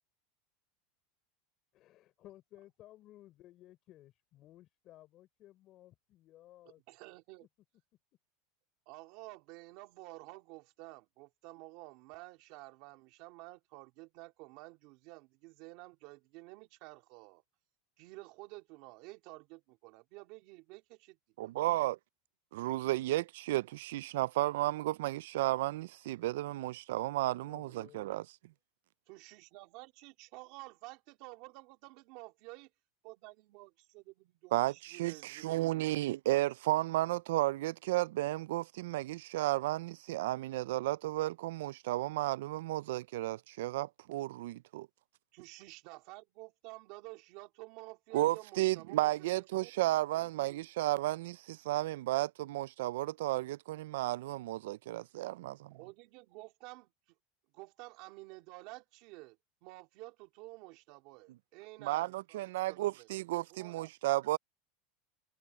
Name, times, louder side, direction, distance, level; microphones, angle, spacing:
voice 1, 1.7-6.8 27.4-28.1, left 14 dB, 35° left, 5.8 m, -58 dB
voice 2, 6.9-7.5 8.9-17.4 18.0-21.5 29.1-32.7 33.0-35.9 45.3-49.3 49.6-50.2 55.7-56.9 57.5-63.1 63.5-63.9, right 22 dB, 50° right, 3.0 m, -51 dB
voice 3, 21.4-22.0 22.5-28.2 34.5-44.9 48.1-55.8 61.8-64.4, right 17 dB, 75° right, 0.3 m, -33 dB
supercardioid pair, 170°, 0 cm